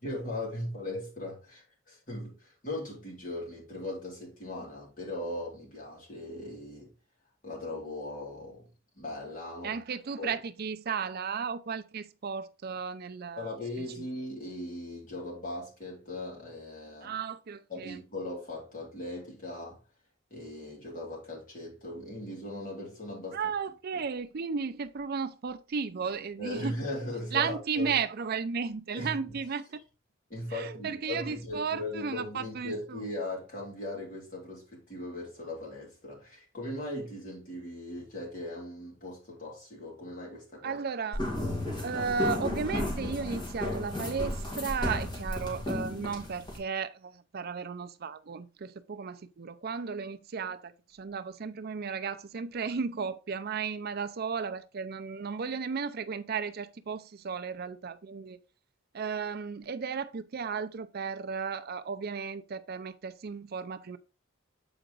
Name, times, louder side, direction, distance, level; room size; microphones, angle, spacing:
voice 1, 0.0-6.9 7.4-9.7 10.2-10.3 13.4-17.1 17.7-19.8 20.3-23.5 23.9-24.0 26.4-27.9 28.9-29.4 30.3-40.8, left 1 dB, 40° left, 4.0 m, -39 dB
voice 2, 9.6-13.6 17.0-18.0 23.3-26.7 27.3-29.8 30.5-33.0 40.6-41.2 41.8-58.4 58.9-64.0, right 5 dB, 50° right, 0.5 m, -34 dB
sound 1, 41.1-46.6, left 1 dB, 25° left, 2.3 m, -33 dB
7.8 x 4.9 x 3.8 m
head